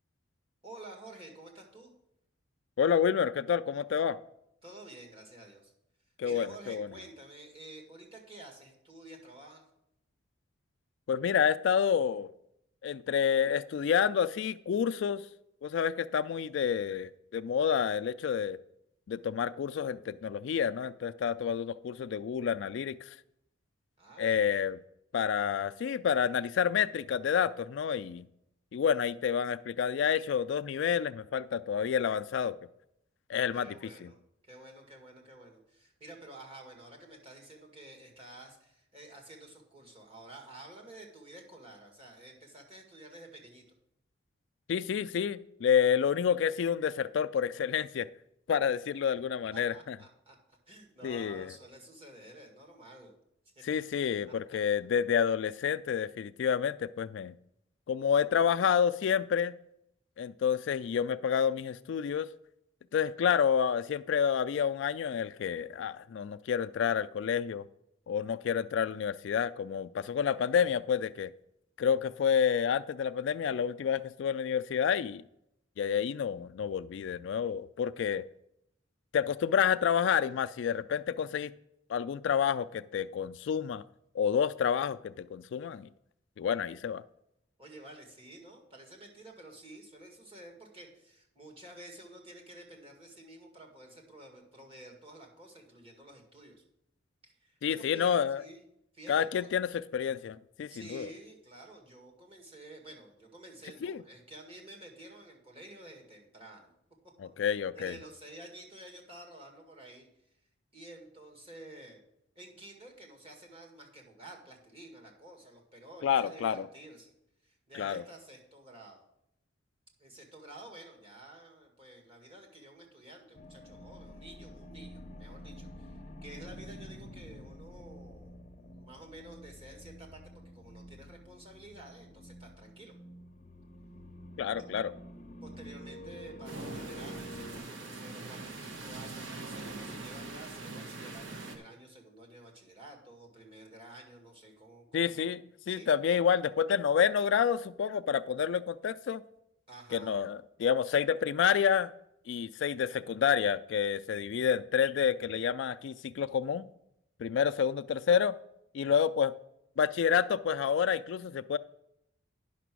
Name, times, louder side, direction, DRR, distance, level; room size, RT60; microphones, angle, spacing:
voice 1, 0.6-1.9 4.6-5.7 6.2-9.6 24.0-24.6 33.5-34.2 34.4-43.6 49.5-53.2 53.6-53.8 54.3-54.4 87.6-96.6 97.2-98.6 98.9-99.5 100.7-106.7 107.4-110.1 110.7-112.0 112.4-117.1 117.4-119.0 120.0-132.9 134.6-134.7 135.4-145.1 145.7-145.9 149.7-150.3, right 1 dB, 30° right, 1 dB, 1.9 m, -51 dB
voice 2, 2.8-4.2 6.2-6.9 11.1-12.3 12.8-15.2 15.6-18.6 19.1-23.1 24.2-24.8 25.1-28.3 28.7-32.6 33.3-34.1 44.7-48.1 48.5-50.0 51.0-51.5 53.6-57.3 57.9-59.5 60.2-62.3 62.9-67.6 68.1-71.3 71.8-75.2 75.8-78.2 79.1-81.5 81.9-83.8 84.1-85.9 86.4-87.0 97.6-98.4 99.1-101.1 103.8-104.0 107.2-108.0 116.0-116.7 117.7-118.0 134.4-134.9 144.9-145.4 145.7-149.2 149.9-151.9 152.3-156.7 157.2-158.3 158.7-159.3 159.8-161.6, left 7 dB, 65° left, 13 dB, 0.3 m, -29 dB
sound 1, 123.3-137.6, left 1 dB, 35° left, 0.7 m, -48 dB
sound 2, 136.5-141.6, right 2 dB, 70° right, 1.3 m, -42 dB
10.0 x 5.9 x 6.1 m, 0.80 s
head